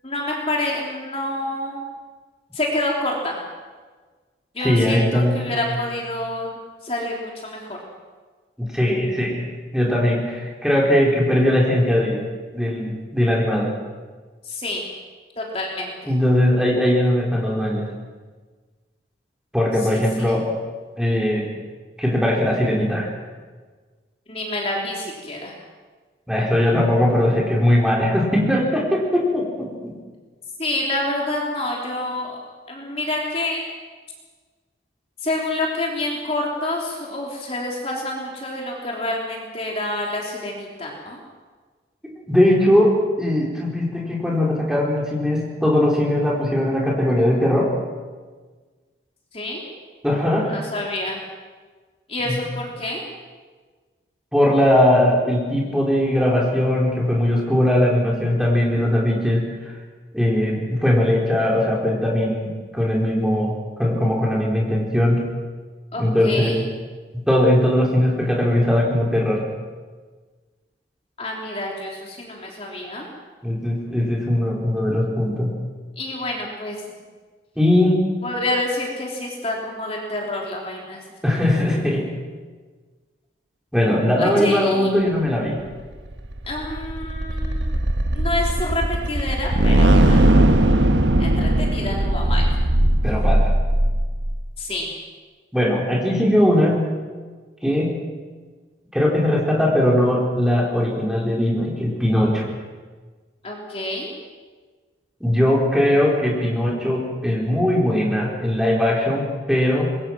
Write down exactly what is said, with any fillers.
No me pare, no, se quedó corta. Yo Sí, he visto, siento que hubiera podido salir mucho mejor. sí, sí, yo también creo que, que perdió la esencia del, del, del animado. Sí, totalmente. Entonces ahí, ahí es donde están los dueños. Porque, por Sí, ejemplo, sí. eh, ¿qué te parece la sirenita? Ni me la vi siquiera. Eso yo tampoco, pero sé que es muy mala. Sí, la verdad no, yo, mira que según lo que vi en cortos, uf, se desfasa mucho de lo que realmente era la sirenita, ¿no? De hecho, eh, ¿supiste que cuando la sacaron en cines, todos los cines la pusieron en la categoría de terror? ¿Sí? No Ajá. sabía. ¿Y eso por qué? Por la, el tipo de grabación que fue muy oscura, la animación también de los afiches eh, fue mal hecha, o sea, fue también con el mismo, con- como con la misma intención. Ok. Entonces, todo, en todos los cines fue categorizada como terror. Ah, mira, yo eso sí no me sabía. Ese es, ese es uno, uno de los puntos. Y bueno, pues Y podría decir que sí está como de terror la vaina esta. sí. Bueno, la dama y el Oye, vagabundo yo y no me la vi. mm, no es repetidera, pero entretenida no va mal. Pero pasa. Sí. Bueno, aquí sigue una que creo que se rescata, pero no la original de Disney, que es Pinocho. Ok. Yo creo que Pinocho es muy buena en live action, pero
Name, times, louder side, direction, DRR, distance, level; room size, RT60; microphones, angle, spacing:
voice 1, 0.0-1.8 2.5-3.4 4.6-6.6 6.8-7.8 14.4-14.8 15.4-16.1 19.9-20.3 24.3-25.5 30.6-32.4 32.7-33.6 35.2-41.2 49.3-49.7 50.4-51.2 52.1-53.0 65.9-66.6 71.2-73.1 76.0-76.8 78.2-81.0 84.2-84.9 86.5-87.7 88.1-90.2 91.2-92.5 94.6-94.9 103.4-104.1, left 1 dB, 30° left, -1 dB, 3.3 m, -28 dB
voice 2, 4.6-5.5 8.6-12.3 12.5-13.7 16.1-17.9 19.5-20.5 21.0-21.5 22.0-23.1 26.3-29.9 42.0-47.7 50.0-50.7 52.2-52.4 54.3-59.5 60.1-63.5 63.8-65.3 66.0-66.6 67.1-69.4 73.4-75.5 77.6-78.0 81.2-82.0 83.7-85.6 93.0-93.5 95.5-96.8 97.6-97.9 98.9-102.4 105.2-109.9, left 1 dB, 5° right, -3 dB, 4.4 m, -20 dB
sound 1, 86.0-94.4, right 1 dB, 80° right, 1.4 m, -18 dB
25.0 x 21.5 x 6.1 m, 1.4 s
head